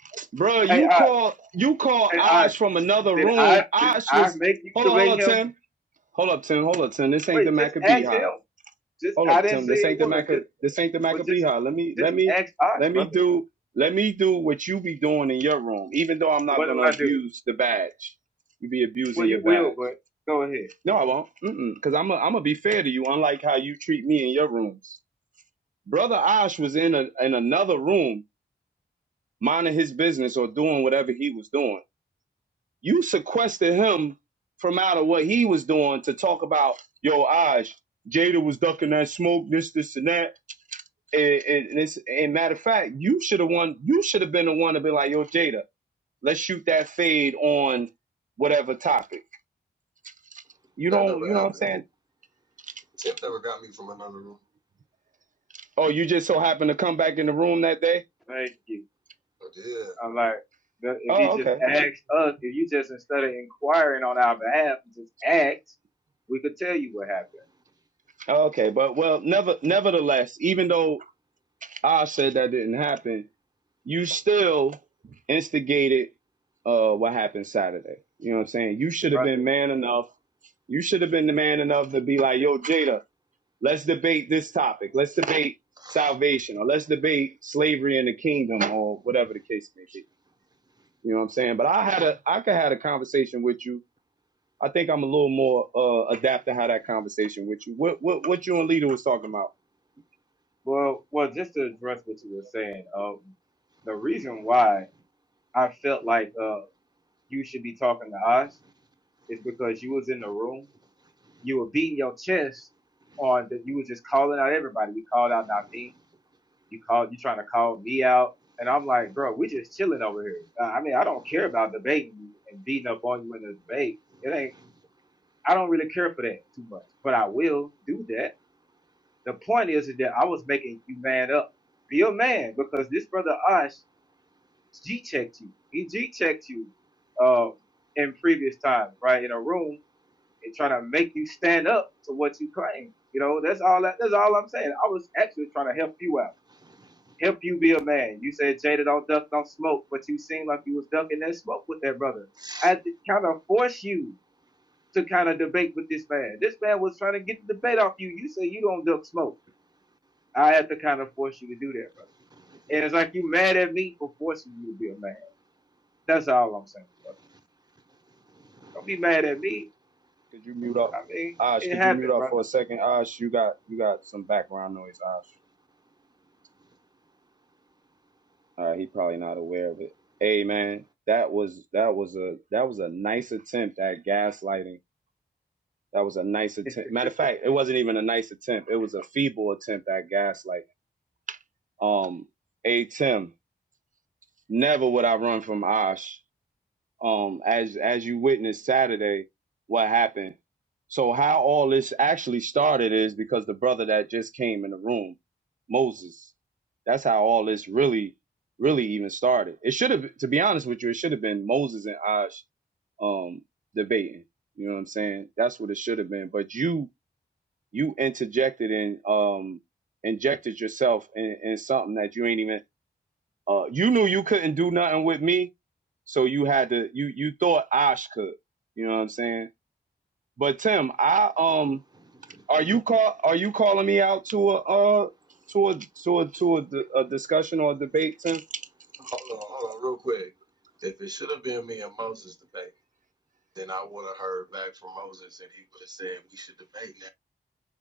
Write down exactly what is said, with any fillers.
Bro, you hey, call I, you call hey, Osh from another room. I, Osh was, hold on, hold on, Tim. Hold up, Tim. Hold up, Tim. This ain't Wait, the Maccabee High. Hold up, Tim. This ain't the Maccabee. This ain't the Maccabee High. Let me, let me, Osh, let me do, let me do what you be doing in your room. Even though I'm not what gonna abuse the badge, you be abusing well, you your will, badge. But go ahead. No, I won't. Mm-mm. Because I'm, a, I'm gonna be fair to you. Unlike how you treat me in your rooms. Brother Osh was in a in another room, minding his business or doing whatever he was doing. You sequestered him from out of what he was doing to talk about, yo, Osh, Jada was ducking that smoke, this, this, and that. And, and, it's, and matter of fact, you should have won. You should have been the one to be like, yo, Jada, let's shoot that fade on whatever topic. You don't, you know what I'm saying? Tip never got me from another room. Oh, you just so happened to come back in the room that day? Thank you. I did. I'm like, if oh, you okay. just asked us, if you just instead of inquiring on our behalf, just asked, we could tell you what happened. Okay, but well, never, nevertheless, even though I said that didn't happen, you still instigated uh, what happened Saturday. You know what I'm saying? You should have right. been man enough. You should have been the man enough to be like, yo, Jada, let's debate this topic. Let's debate salvation, or let's debate slavery in the kingdom, or whatever the case may be. You know what I'm saying? But I had a, I could have a conversation with you. I think I'm a little more uh, adapt to have that conversation with you. What, what, what you and Lita was talking about? Well, well, just to address what you were saying, um, the reason why I felt like uh, you should be talking to us is because you was in the room, you were beating your chest on that, you was just calling out everybody. You called out Naveen, you called, you trying to call me out, and I'm like, bro, we just chilling over here. Uh, I mean, I don't care about debating you and beating up on you in the debate. It ain't. I don't really care for that too much, but I will do that. The point is, is that I was making you man up. Be a man, because this brother Osh G-checked you. He G-checked you uh, in previous times, right, in a room, and trying to make you stand up to what you claim. You know, that's all. That, that's all I'm saying. I was actually trying to help you out, help you be a man. You said Jada don't duck, don't smoke, but you seemed like you was ducking that smoke with that brother. I had to kind of force you to kind of debate with this man. This man was trying to get the debate off you. You say you don't duck smoke. I had to kind of force you to do that, brother. And it's like you mad at me for forcing you to be a man. That's all I'm saying, brother. Don't be mad at me. Could you mute up? I mean, Osh, could happened, you mute up for a second? Osh, you got you got some background noise, Osh. All right, he probably not aware of it. Hey, man, that was that was a that was a nice attempt at gaslighting. That was a nice attempt. Matter of fact, it wasn't even a nice attempt. It was a feeble attempt at gaslighting. Um, hey Tim, never would I run from Osh. Um, as as you witnessed Saturday, what happened. So how all this actually started is because the brother that just came in the room, Moses. That's how all this really, really even started. It should have, to be honest with you, it should have been Moses and Osh um, debating. You know what I'm saying? That's what it should have been. But you, you interjected and um, injected yourself in, in something that you ain't even. Uh, you knew you couldn't do nothing with me, so you had to. You you thought Osh could. You know what I'm saying? But Tim, I um, are you call are you calling me out to a uh to a to a to a, a discussion or a debate, Tim? Hold on, hold on, real quick. If it should have been me and Moses debate, then I would have heard back from Moses and he would have said we should debate now.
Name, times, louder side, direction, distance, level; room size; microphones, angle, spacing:
voice 1, 0.1-4.3 4.8-5.5 6.1-8.3 9.2-12.3 12.8-13.4 13.8-18.1 18.6-19.7 20.8-25.0 25.9-28.2 29.4-31.8 32.8-34.1 34.6-37.7 38.1-40.3 40.7-40.8 41.1-45.6 46.2-47.9 48.4-49.2 50.8-51.8 53.0-53.1 55.8-58.0 61.1-61.6 68.3-71.0 71.7-73.2 73.9-74.8 75.3-76.1 76.6-80.1 80.7-83.0 83.6-85.5 85.9-89.6 89.9-90.0 91.0-93.8 94.6-99.5 170.5-170.9 171.4-175.2 178.6-179.9 180.2-184.8 185.9-190.6 191.3-191.4 191.8-192.2 192.6-193.3 194.5-196.2 197.0-199.2 199.7-200.3 200.9-205.1 205.7-206.1 206.9-208.1 208.6-212.4 213.0-213.4 213.8-214.2 214.6-216.9 217.7-219.6 220.0-222.6 223.5-225.5 226.1-228.4 228.8-229.5 230.4-231.8 232.5-235.1 235.5-238.4, right 5 dB, 50° right, 0.5 m, -24 dB
voice 2, 0.7-1.1 2.1-2.5 3.2-4.5 4.8-5.4 7.3-8.4 9.0-10.4 11.1-11.4 12.0-13.1 16.5-17.2 19.2-19.9 20.3-20.7 58.3-58.8 60.0-60.4 60.8-65.6 66.3-67.4 79.1-79.4 100.7-103.2 103.8-104.9 105.5-106.7 107.3-108.5 109.3-110.7 111.4-112.7 113.2-115.9 116.9-118.3 118.6-123.9 124.2-124.5 125.4-128.3 129.3-131.5 131.9-133.8 134.8-136.7 137.2-137.5 138.0-139.8 140.4-146.3 147.2-152.2 152.6-152.8 153.1-154.1 154.9-159.3 160.3-162.1 162.7-165.3 166.1-167.1 168.7-169.6 170.9-171.3 171.6-172.3, equal, ahead, 1.1 m, -25 dB
voice 3, 50.9-51.6 53.0-54.4 59.4-60.0 85.8-86.1 90.8-90.9 103.8-104.5 109.2-109.5 110.2-110.3 111.0-111.5 113.0-113.3 115.5-115.6 119.0-119.1 124.2-124.7 146.6-147.2 152.4-152.7 161.9-162.9 167.0-167.4 167.9-169.0 170.6-171.0 171.3-171.6 176.6-176.8 231.9-232.5 239.0-240.3 240.8-242.7 243.6-247.1, right 2 dB, 25° right, 1.0 m, -37 dB
3.6 x 3.6 x 2.2 m
cardioid pair, 55°, 18 cm